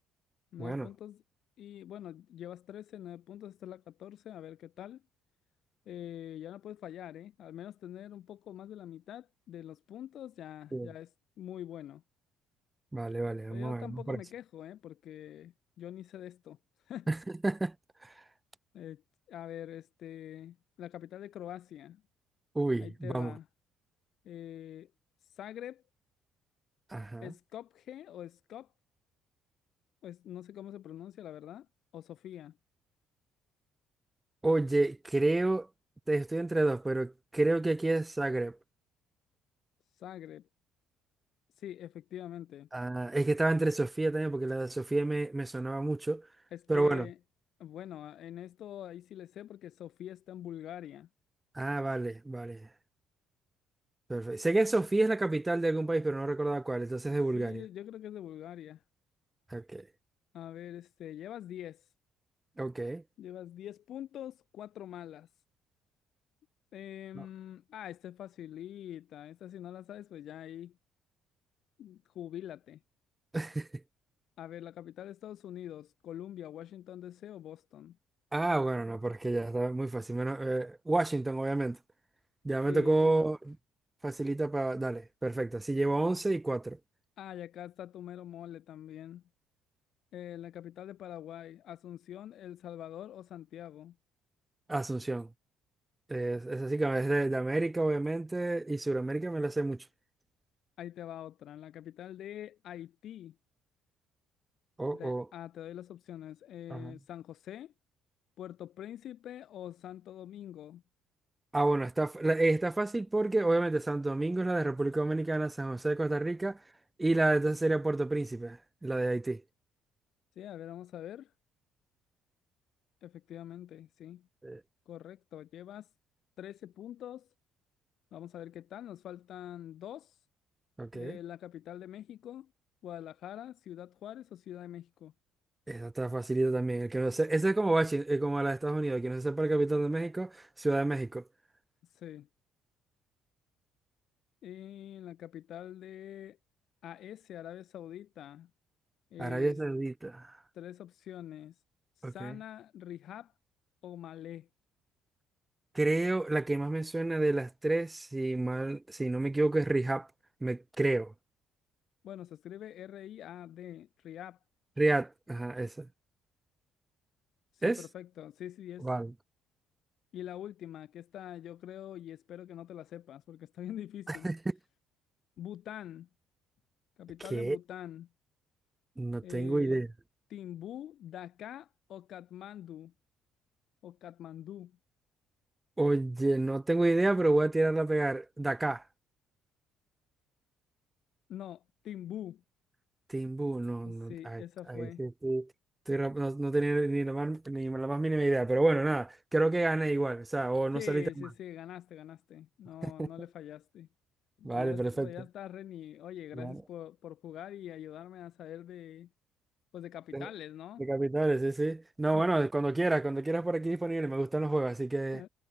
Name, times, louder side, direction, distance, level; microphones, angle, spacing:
voice 1, 0.5-1.2 1.6-5.0 5.9-12.0 13.5-16.6 16.9-17.1 18.7-19.0 19.3-22.0 22.8-23.5 24.2-24.9 25.3-25.8 27.2-28.7 30.0-31.7 31.9-32.6 40.0-40.5 41.6-42.7 46.5-47.2 47.6-51.1 57.3-58.8 60.3-61.9 63.2-65.3 66.7-70.8 71.8-72.8 74.4-78.0 82.7-83.3 87.2-89.2 90.1-94.0 100.8-103.4 104.9-107.7 108.4-110.8 120.4-121.3 123.0-124.3 124.9-125.9 126.4-127.3 128.1-130.2 130.9-132.5 132.8-135.1 141.9-142.3 144.4-146.4 146.8-148.5 149.1-149.6 150.5-151.6 152.0-153.3 153.8-154.5 162.0-164.4 167.5-168.9 170.1-174.3 175.4-176.1 177.0-178.1 179.2-179.8 180.3-182.9 183.8-184.7 191.3-192.4 193.8-195.0 200.7-203.9 204.4-209.1 209.7-210.8 212.1-212.3 215.1-215.3, left 11 dB, 50° left, 7.4 m, -45 dB
voice 2, 12.9-14.2 17.1-17.2 17.4-17.7 22.5-23.3 26.9-27.3 34.4-35.7 36.1-38.6 42.7-46.2 46.7-47.1 51.5-52.7 54.1-57.6 59.5-59.8 62.6-63.0 73.3-73.7 78.3-81.8 82.4-83.6 84.0-86.8 94.7-95.3 96.1-99.8 104.8-105.2 106.7-106.9 111.5-116.6 117.0-119.4 124.4-124.6 130.8-131.2 135.7-140.3 140.6-141.2 149.2-150.3 152.0-152.3 155.7-160.1 160.4-161.1 164.8-165.9 167.6-167.8 168.8-169.1 174.1-174.5 177.3-177.6 179.0-179.9 185.8-188.8 193.1-194.4 194.7-195.5 195.9-201.2 202.8-203.1 204.4-205.1 206.3-206.6 210.1-210.3 210.8-215.2, right 2 dB, 10° right, 1.1 m, -30 dB
cardioid pair, 180°, 0 cm